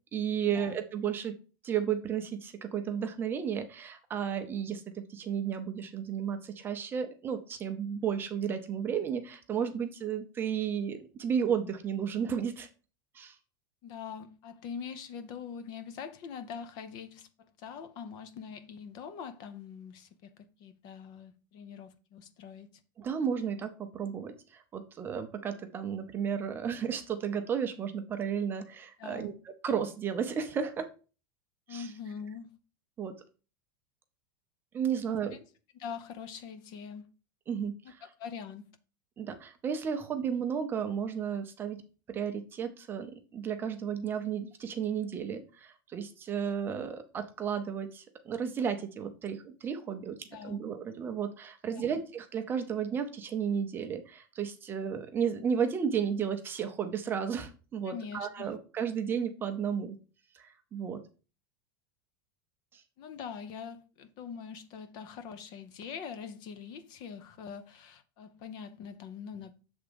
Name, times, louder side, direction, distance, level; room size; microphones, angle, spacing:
voice 1, 0.1-1.4 1.6-12.7 13.1-13.4 23.0-29.3 29.6-30.9 31.7-31.9 33.0-33.1 34.7-35.4 37.5-38.0 39.2-41.8 42.1-60.0 60.3-61.0 62.7-62.8, right 7 dB, 20° right, 0.6 m, -33 dB
voice 2, 13.8-22.8 29.0-29.3 31.7-32.6 35.0-35.4 35.7-37.1 37.8-38.7 50.3-50.6 51.7-51.9 57.8-58.6 63.0-69.5, left 7 dB, 40° left, 0.6 m, -43 dB
7.1 x 3.6 x 5.1 m
supercardioid pair, 170°, 12 cm